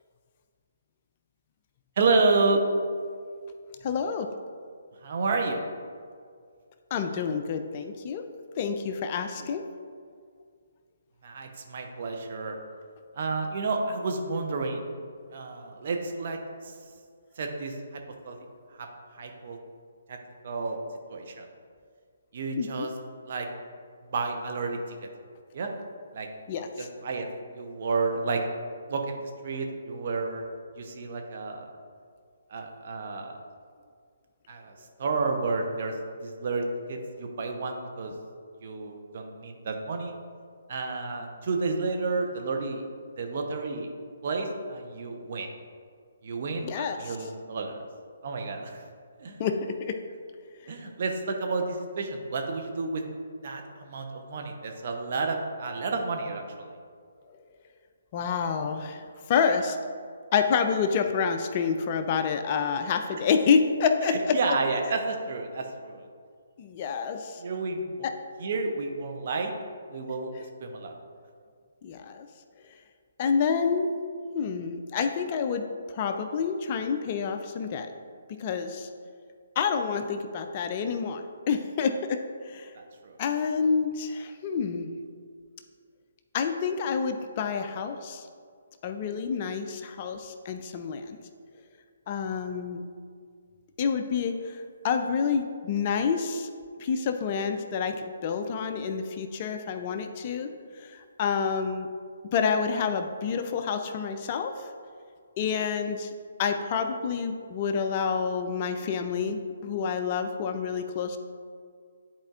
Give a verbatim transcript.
Hello, Hello. how are you? I'm doing good, thank you. Thank you for asking. Ah, It's my pleasure. Uh, you know, I was wondering. Uh, let's like s- set this hypothetical hypothetical situation. You just like buy a lottery ticket. Yeah, like just Yes. buy it. You were like walking the street. You were you see like a a, a a store where there's these lottery tickets. You buy one because you don't need that money. And two days later, the lottery the lottery plays and you win. You win a Yes. million dollars. Oh my god! Let's talk about this situation. What do we do with that amount of money? That's a lot of a lot of money actually. Wow. First, I probably would jump around and scream for about a uh, half a day. Yeah, yeah, that's, that's true. That's true. Yes. Here we Uh, wo- here we won't lie. We will scream a lot. Yes. And then, hmm, I think I would probably try and pay off some debt because I don't want to think about that anymore. That's true. And, hmm, I think I would buy a house, a really nice house and some land. Um, it would be a really nice piece of land that I could build on in the future if I wanted to. Um, but I would have a beautiful house for myself, and I probably would allow my family, who I love, who I'm really close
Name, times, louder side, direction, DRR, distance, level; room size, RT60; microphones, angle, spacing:
voice 1, 2.0-2.6 5.0-5.6 11.2-12.6 13.2-14.9 15.3-16.4 16.6-16.7 17.4-17.7 18.2-18.4 18.8-18.9 19.2-19.6 20.1-20.2 20.4-20.8 21.1-21.5 22.3-22.9 23.2-23.5 24.1-25.1 25.5-25.7 26.1-26.3 26.8-27.3 27.5-28.4 28.9-30.5 30.7-31.7 32.5-33.3 34.5-34.7 35.0-35.9 36.2-38.1 38.6-40.1 40.7-42.8 43.2-43.9 44.2-45.5 46.2-47.8 48.2-48.8 49.2-49.4 50.7-53.0 53.4-56.8 64.1-66.1 67.4-68.1 68.4-69.5 69.9-70.3 70.6-70.9 82.7-83.2, right 3 dB, 50° right, 3 dB, 0.8 m, -30 dB
voice 2, 3.8-4.3 6.9-8.2 8.6-9.6 22.6-22.9 26.5-26.9 46.6-47.2 49.4-50.0 58.1-59.8 60.3-64.4 66.6-67.4 68.0-68.1 71.8-72.3 73.2-73.9 74.3-75.6 75.9-77.9 78.4-78.9 79.6-82.2 82.5-82.7 83.2-84.9 86.3-88.3 88.8-91.2 92.1-92.8 93.8-96.5 96.8-100.5 100.7-101.9 102.3-104.7 105.4-106.1 106.4-111.2, left 6 dB, 35° left, 6 dB, 0.4 m, -28 dB
10.5 x 4.3 x 2.5 m, 2.1 s
figure-of-eight pair, 140°, 0 cm